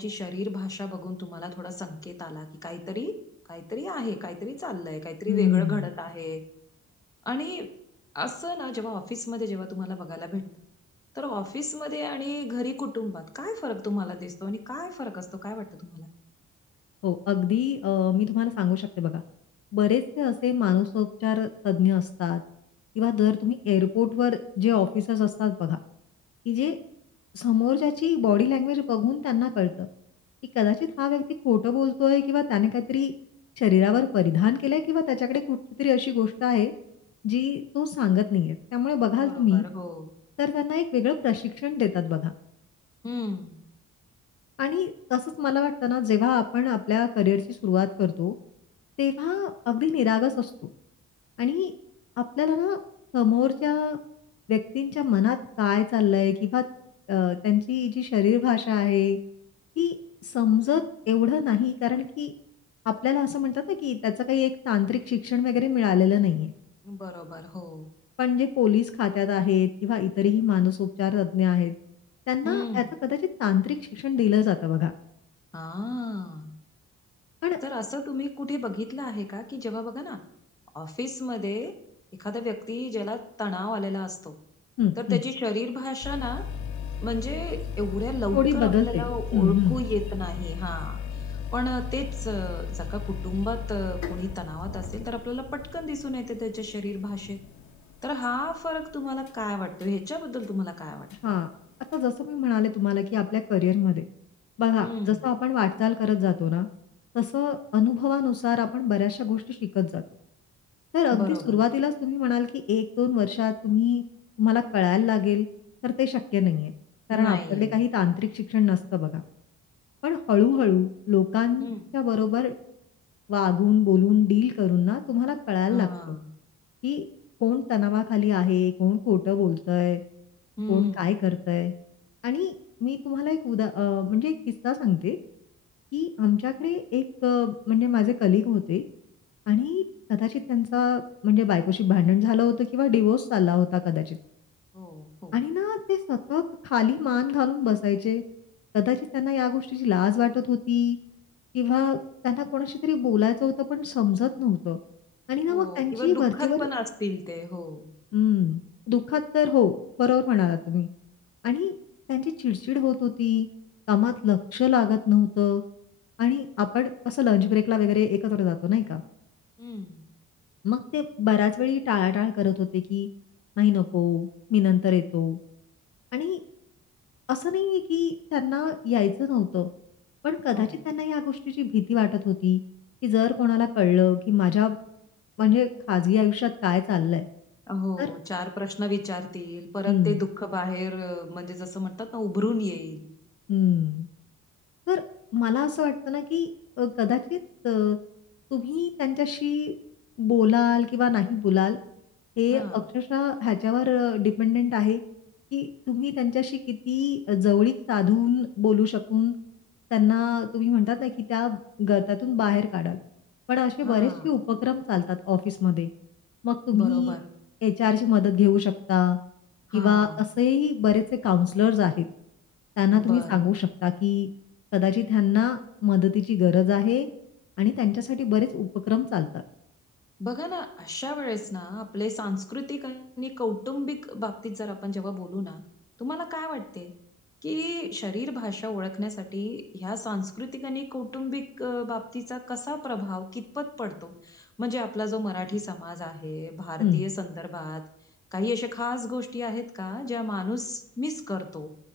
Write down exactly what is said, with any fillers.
ची शरीर भाषा बघून तुम्हाला थोडा संकेत आला, की काहीतरी काहीतरी आहे, काहीतरी चाललंय, काहीतरी वेगळं हं. घडत आहे. आणि असं ना जेव्हा ऑफिसमध्ये जेव्हा तुम्हाला बघायला भेटतं, तर ऑफिसमध्ये आणि घरी कुटुंबात काय फरक तुम्हाला दिसतो आणि काय फरक असतो? काय वाटतं तुम्हाला? हो, अगदी अ, मी तुम्हाला सांगू शकते बघा. बरेचसे असे मानसोपचार तज्ञ असतात किंवा जर तुम्ही एअरपोर्टवर जे ऑफिसर्स असतात बघा, की जे समोरच्याची बॉडी लँग्वेज बघून त्यांना कळतं, की कदाचित हा व्यक्ती खोटं बोलतोय किंवा त्याने काहीतरी शरीरावर परिधान केलंय किंवा त्याच्याकडे कुठलीतरी अशी गोष्ट आहे, जी तो सांगत नाहीये. त्यामुळे बघाल तुम्ही, बरोबर. हो. तर त्यांना एक वेगळं प्रशिक्षण देतात बघा. हं. आणि तसंच मला वाटतं ना, जेव्हा आपण आपल्या करिअरची सुरुवात करतो, तेव्हा अगदी निरागस असतो आणि आपल्याला ना समोरच्या व्यक्तींच्या मनात काय चाललंय किंवा अ, त्यांची जी शरीरभाषा आहे, ती समजत एवढं नाही. कारण की आपल्याला असं म्हणतात ना, की त्याचं काही एक तांत्रिक शिक्षण वगैरे मिळालेलं नाहीये. बरोबर. हो. पण जे पोलीस खात्यात आहेत किंवा इतरही मानसोपचार तज्ञ आहेत, त्यांना हं. याचं कदाचित तांत्रिक शिक्षण दिलं जातं बघा. हां. पण तर असं तुम्ही कुठे बघितलं आहे का, की जेव्हा बघा ना, ऑफिसमध्ये एखादा व्यक्ती ज्याला तणाव आलेला असतो, हं, तर हं. त्याची शरीर भाषा ना, म्हणजे एवढ्या थोडी लवकर बदलते. आपल्याला हं, हं. ओळखू येत नाही. हां. पण तेच अ, जर का कुटुंबात अ, कोणी तणावात असेल, तर आपल्याला पटकन दिसून येते त्याच्या शरीर भाषेत. तर हा फरक तुम्हाला काय वाटतो? ह्याच्याबद्दल तुम्हाला काय वाटतं? हां. आता जसं मी म्हणाले तुम्हाला, की आपल्या करिअरमध्ये बघा, हं. जसं आपण वाटचाल करत जातो ना, तसं अनुभवानुसार आपण बऱ्याचशा गोष्टी शिकत जातो. तर अगदी बरोबर. सुरुवातीलाच तुम्ही म्हणाल, की एक दोन वर्षात तुम्ही तुम्हाला कळायला लागेल, तर ते शक्य नाहीये. कारण आपल्याकडे नाहीये. काही तांत्रिक शिक्षण नसतं बघा. पण हळू हं. लोकांच्या बरोबर वागून, बोलून, डील करून ना तुम्हाला कळायला लागतं, हां. की कोण तणावाखाली आहे, कोण खोटं बोलतंय, कोण हं. काय करतंय. आणि मी तुम्हाला एक उदा अ, म्हणजे एक किस्सा सांगते, की आमच्याकडे एक अ, म्हणजे माझे कलीग होते आणि कदाचित त्यांचा म्हणजे बायकोशी भांडण झालं होतं किंवा डिव्होर्स चालला होता कदाचित. हो, हो. आणि ना ते सतत खाली मान घालून बसायचे. कदाचित त्यांना या गोष्टीची लाज वाटत होती किंवा त्यांना कोणाशी तरी बोलायचं होतं पण समजत नव्हतं. आणि ना मग हो. किंवा त्यांची दुःखात वरचेवर पण असतील ते. हो. हं, दुःखात तर हो, बरोबर म्हणालात तुम्ही. आणि त्यांची चिड होत होती, कामात लक्ष लागत नव्हतं आणि आपण कसं लंच ब्रेकला वगैरे एकत्र जातो नाही का? हं. मग ते बऱ्याच वेळी टाळाटाळ करत होते, की "नाही नको, मी नंतर येतो." आणि असं नाहीये, की त्यांना यायचं नव्हतं. पण हो. कदाचित त्यांना या गोष्टीची भीती वाटत होती, की जर कोणाला कळलं, की माझ्या म्हणजे खाजगी आयुष्यात काय चाललंय, तर हो. चार प्रश्न विचारतील. परत ते हं, दुःख बाहेर अ, म्हणजे जसं म्हणतात ना, उभरून येईल. हं. तर मला असं वाटतं ना, की अ, कदाचित अ, तुम्ही त्यांच्याशी बोलाल किंवा नाही बोलाल, हे हां. अक्षरशः ह्याच्यावर अ, डिपेंडंट आहे, की तुम्ही त्यांच्याशी किती जवळीक साधून बोलू शकून त्यांना तुम्ही म्हणतात ना, की त्या गटातून बाहेर काढाल. पण असे बरेचसे हां. उपक्रम चालतात ऑफिसमध्ये. मग तुम्ही बरोबर. एचआरची मदत घेऊ शकता किंवा हां. असेही बरेचसे काउंसलर्स आहेत. त्यांना तुम्ही सांगू बरं. शकता, की कदाचित ह्यांना मदतीची गरज आहे आणि त्यांच्यासाठी बरेच उपक्रम चालतात. बघा ना, अशा वेळेस ना, आपले सांस्कृतिक आणि कौटुंबिक बाबतीत जर आपण जेव्हा बोलू ना, तुम्हाला काय वाटते, की शरीर भाषा ओळखण्यासाठी ह्या सांस्कृतिक आणि कौटुंबिक अ, बाबतीचा कसा प्रभाव कितपत पडतो? म्हणजे आपला जो मराठी समाज आहे, हं. भारतीय संदर्भात काही अशा खास गोष्टी आहेत का, ज्या माणूस मिस करतो?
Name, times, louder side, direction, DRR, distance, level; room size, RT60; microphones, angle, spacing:
voice 1, 0.0-3.2 3.5-6.4 7.3-7.7 8.1-10.7 11.1-16.1 39.2-40.1 43.0-43.6 66.8-67.9 72.4-72.9 75.5-76.6 77.6-80.2 80.7-81.7 82.2-84.4 85.0-86.4 87.0-97.4 98.0-101.1 104.8-105.2 111.1-111.6 117.1-117.8 121.6-121.9 125.7-126.3 130.6-131.1 144.7-145.4 155.5-157.9 169.6-170.0 180.5-180.8 187.7-193.0 202.5-202.8 213.8-214.3 216.7-217.3 219.7-220.2 222.9-223.4 230.2-235.6 236.0-236.9 237.4-247.8 248.3-251.7, left 2 dB, 10° left, 5 dB, 0.8 m, -32 dB
voice 2, 5.3-5.9 17.0-19.2 19.7-22.4 23.0-25.8 26.5-26.8 27.3-29.9 30.6-33.1 33.6-36.7 37.2-39.6 40.4-42.3 44.6-48.3 49.0-50.7 51.4-51.7 52.2-52.8 53.1-54.0 54.5-56.6 57.1-59.2 59.8-60.0 60.2-62.3 62.9-66.5 68.2-71.7 72.3-74.9 77.4-77.6 84.8-85.2 88.3-89.8 101.2-101.5 101.9-104.1 104.6-106.7 107.1-110.0 110.9-114.0 114.4-115.5 115.8-116.7 117.1-119.2 120.0-121.7 121.9-122.5 123.3-126.2 126.8-127.1 127.4-130.0 130.7-131.7 132.2-132.5 132.8-135.2 135.9-138.8 139.5-139.8 140.1-144.2 145.3-148.2 148.7-151.0 151.5-154.8 155.3-156.6 158.1-158.6 158.9-160.9 161.4-161.7 162.1-163.5 163.9-165.6 166.2-169.0 170.6-173.1 173.6-175.4 176.1-176.4 177.3-179.7 180.2-182.6 183.0-184.8 185.4-187.3 188.0-188.1 189.9-190.2 193.5-194.1 194.9-195.0 195.3-196.5 196.8-197.4 197.6-198.0 198.5-199.8 200.2-201.8 202.4-205.0 205.5-209.3 209.9-213.0 213.5-215.9 216.4-217.2 217.6-219.2 219.7-222.1 222.8-224.3 224.7-227.1 227.6-229.4 246.8-247.0, left 10 dB, 55° left, 8 dB, 0.4 m, -24 dB
sound 1, 86.0-99.4 99.8-99.9 100.4-100.5 101.1-101.2 101.9-102.0, left 7 dB, 70° left, 0.8 m, -35 dB
9.7 x 5.6 x 3.8 m, 0.80 s
cardioid pair, 115°, 30 cm